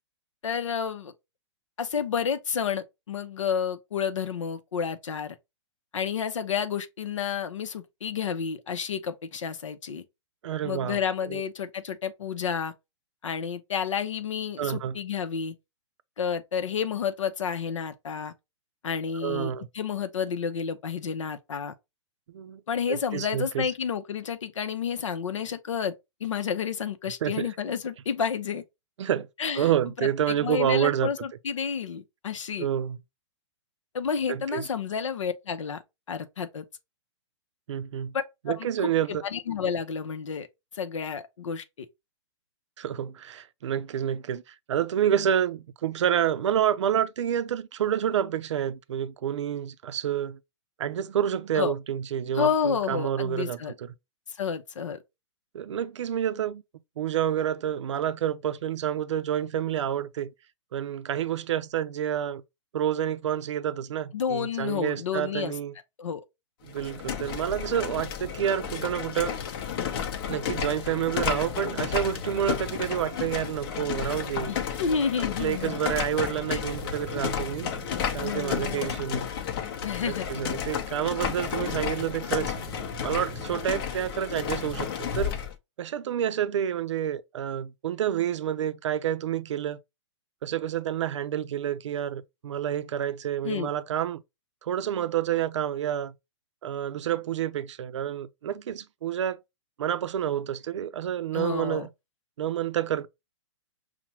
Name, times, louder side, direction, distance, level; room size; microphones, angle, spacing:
voice 1, 0.4-1.1 1.8-5.4 5.9-10.0 10.6-12.7 13.2-15.5 16.2-18.3 18.8-21.7 22.7-25.9 26.2-28.6 29.4-29.7 30.0-32.7 33.9-35.8 36.1-36.6 38.1-40.5 40.7-41.9 51.6-51.7 52.3-53.7 54.3-55.0 64.1-65.5 66.0-66.2 74.5-75.7 76.5-76.6 78.2-78.9 79.8-80.3 93.4-93.7 101.3-101.9, left 7 dB, 85° left, 0.6 m, -30 dB
voice 2, 10.4-11.0 11.3-11.4 14.6-15.0 19.2-19.7 22.3-22.6 22.9-23.7 27.2-27.5 29.0-29.3 29.6-31.1 32.6-33.0 34.3-34.7 37.7-38.1 38.4-39.2 42.8-50.4 50.8-53.9 55.5-56.6 57.0-60.3 60.7-62.4 62.7-65.7 66.6-69.4 70.3-74.6 75.2-77.7 78.1-79.2 80.0-82.5 83.0-85.4 85.8-89.8 90.4-94.2 94.6-96.1 96.6-99.4 99.8-101.9 102.4-103.1, right 10 dB, 75° right, 0.5 m, -28 dB
sound 1, 66.7-85.5, left 8 dB, 50° left, 0.7 m, -32 dB
sound 2, 72.0-73.5 76.7-78.5 82.3-83.9, right 4 dB, 30° right, 0.6 m, -44 dB
5.8 x 2.1 x 2.8 m
hypercardioid pair, 135°, 16 cm